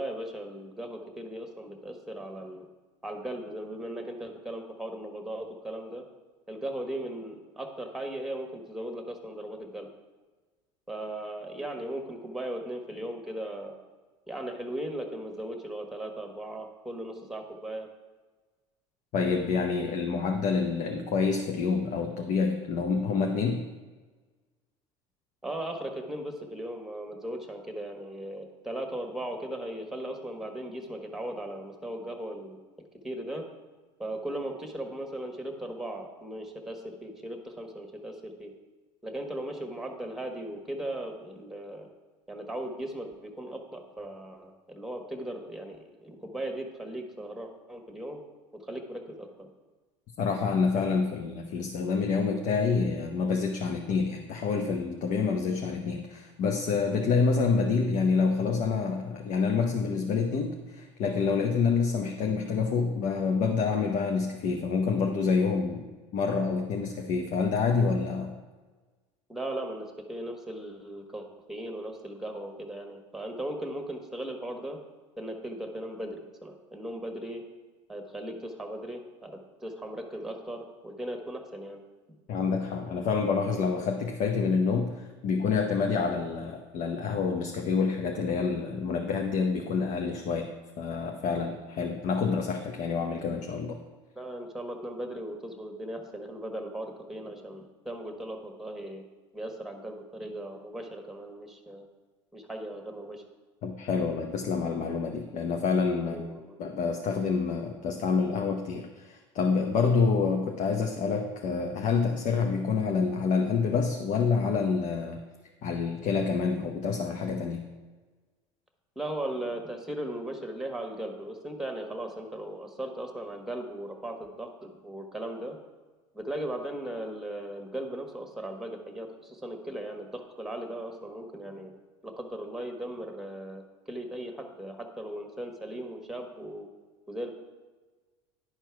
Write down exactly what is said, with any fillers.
يا باشا، القهوة كتير دي أصلا بتأثر على ال... على القلب، زي ما بما إنك أنت بتتكلم في حوار النبضات والكلام ده. القهوة دي من أكتر حاجة هي ممكن تزود لك أصلا ضربات القلب. فيعني ممكن كوباية واتنين في اليوم كده، يعني حلوين، لكن ما تزودش اللي هو تلاتة أربعة كل نص ساعة كوباية. طيب يعني المعدل ال- الكويس في اليوم او الطبيعي ان هم هم اتنين؟ اه، اخرك اتنين بس في اليوم، ما, ما تزودش عن كده يعني. تلاتة واربعة وكده هيخلي اصلا بعدين جسمك يتعود على مستوى القهوة ال- الكتير ده. فكل ما بتشرب مثلا، شربت أربعة مش هتأثر فيك، شربت خمسة مش هتأثر فيك. لكن انت لو ماشي بمعدل هادي وكده، ال- يعني تعود جسمك بيكون أبطأ، فاللي هو بتقدر يعني الكوباية دي تخليك سهران في اليوم وتخليك مركز أكتر. صراحة انا فعلا في, ال... في الاستخدام اليومي بتاعي ما بزيدش عن اتنين، يعني بحاول في الطبيعي ما بزيدش عن اتنين. بس بتلاقي مثلا بديل، يعني لو خلاص انا، يعني انا الماكسيم بالنسبة لي اتنين. لكن لو لقيت ان انا لسه محتاج محتاجة فوق، ب... ببدأ اعمل بقى نسكافيه، فممكن برضو زيهم مرة او اتنين نسكافيه. فهل ده عادي ولا؟ لا لا، ما النسكافيه نفس الكافيين ونفس القهوة وكده يعني. فأنت ممكن ممكن تستغل الحوار ده في إنك تقدر تنام بدري. مثلا النوم بدري هتخليك تصحى بدري، هتصحى مركز أكتر والدنيا تكون أحسن يعني. عندك حق، انا فعلا بلاحظ لما خدت كفايتي من النوم بيكون اعتمادي على ال- على القهوه والنسكافيه والحاجات اللي هي المنبهات ديت بيكون اقل شويه. ففعلا حلو، انا هاخد بنصيحتك يعني واعمل كده ان شاء الله. لا، إن شاء الله تنام بدري وتظبط الدنيا أحسن يعني، بدل حوار الكافيين، عشان زي ما قلت لك والله بيأثر على القلب بطريقة مباشرة كمان، مش مش حاجة غير مباشرة. طب حلو والله، تسلم على المعلومه دي لان فعلا حبيبي والله. ب- بستخدم بستعمل القهوه كتير. طب برضو كنت عايز اسالك، هل تاثيرها بيكون على ال- على القلب بس ولا على ال- على الكلى كمان، او بتاثر على حاجه تانية؟ لا، هو التأثير المباشر ليها على القلب بس. انت يعني خلاص، انت لو أثرت أصلا على القلب ورفعت الضغط والكلام ده، بتلاقي بعدين ال- القلب نفسه أثر على باقي الحاجات، خصوصا الكلى. يعني الضغط العالي ده أصلا ممكن يعني لا قدر الله يدمر آه، كلية أي حد، حتى لو إنسان سليم وشاب و- وزي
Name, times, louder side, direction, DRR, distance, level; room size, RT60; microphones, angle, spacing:
voice 1, 0.0-2.6 3.0-6.0 6.5-9.9 10.9-13.7 14.3-17.9 25.4-32.6 33.0-33.4 34.0-38.5 39.0-41.9 42.3-48.2 48.5-49.5 69.3-74.8 75.2-77.4 77.9-81.8 94.1-99.0 99.3-101.9 102.3-103.2 106.1-106.6 118.9-125.6 126.1-131.7 132.0-136.7 137.1-137.3, right 1 dB, ahead, 3 dB, 1.4 m, -38 dB
voice 2, 19.1-23.6 50.2-68.3 82.3-90.5 90.8-93.8 103.6-106.3 106.6-115.2 115.6-117.7, left 5 dB, 50° left, 3 dB, 0.8 m, -27 dB
11.0 x 4.5 x 4.7 m, 1.3 s
hypercardioid pair, 80°, 16 cm